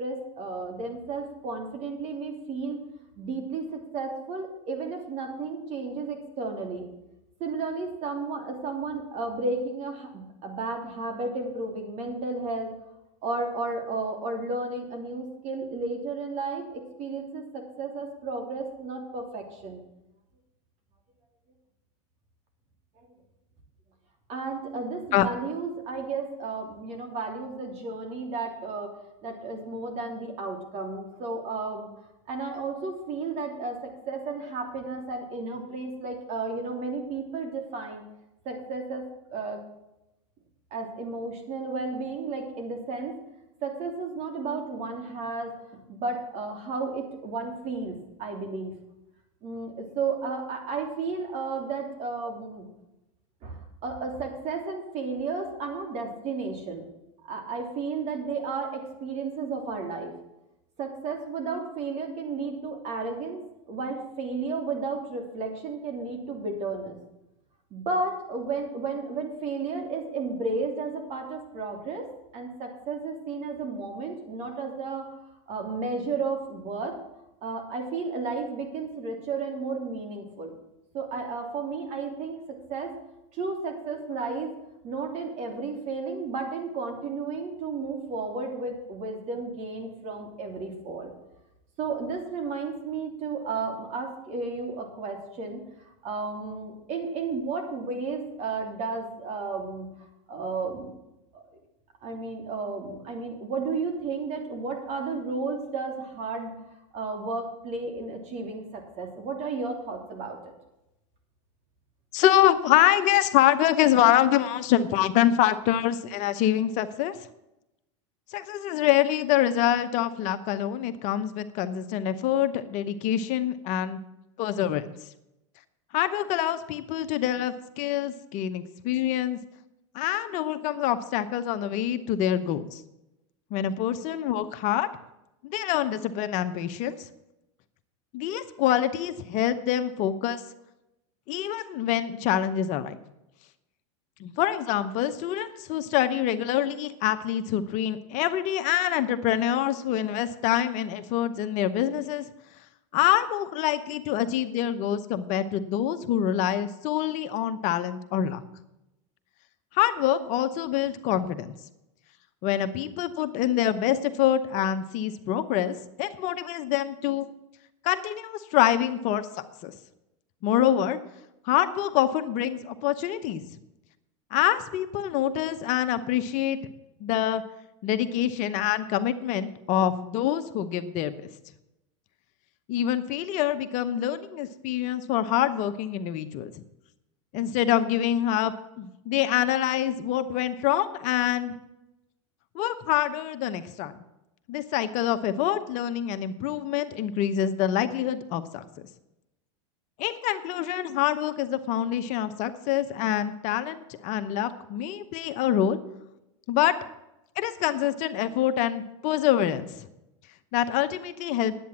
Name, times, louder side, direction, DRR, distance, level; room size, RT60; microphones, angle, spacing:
voice 1, 0.0-2.8 3.2-6.9 7.4-12.7 13.2-19.8 23.0-23.1 24.3-31.9 32.3-38.0 38.4-39.0 39.3-39.6 40.7-43.2 43.6-48.7 49.4-52.7 53.4-56.8 57.2-60.1 60.8-67.0 67.7-72.0 72.3-75.1 75.5-77.0 77.4-80.5 80.9-82.9 83.3-84.6 84.8-91.1 91.8-95.6 96.0-101.0 101.3-101.4 102.0-106.5 106.9-110.5, right 4 dB, 45° right, 4 dB, 3.2 m, -33 dB
voice 2, 112.1-117.2 118.3-124.0 124.4-124.9 125.9-129.4 129.9-132.8 133.5-134.9 135.4-137.1 138.1-140.4 141.3-143.0 144.2-152.2 152.9-158.4 159.7-161.5 162.4-167.3 167.8-169.7 170.4-171.0 171.4-173.4 174.3-176.6 177.0-177.4 177.8-181.3 182.7-186.5 187.3-191.6 192.5-193.9 194.5-198.6 200.0-205.8 206.5-206.7 207.4-209.9 210.5-211.5, left 11 dB, 50° left, 10 dB, 0.9 m, -25 dB
10.0 x 8.6 x 7.2 m, 0.90 s
supercardioid pair, 120°, 16 cm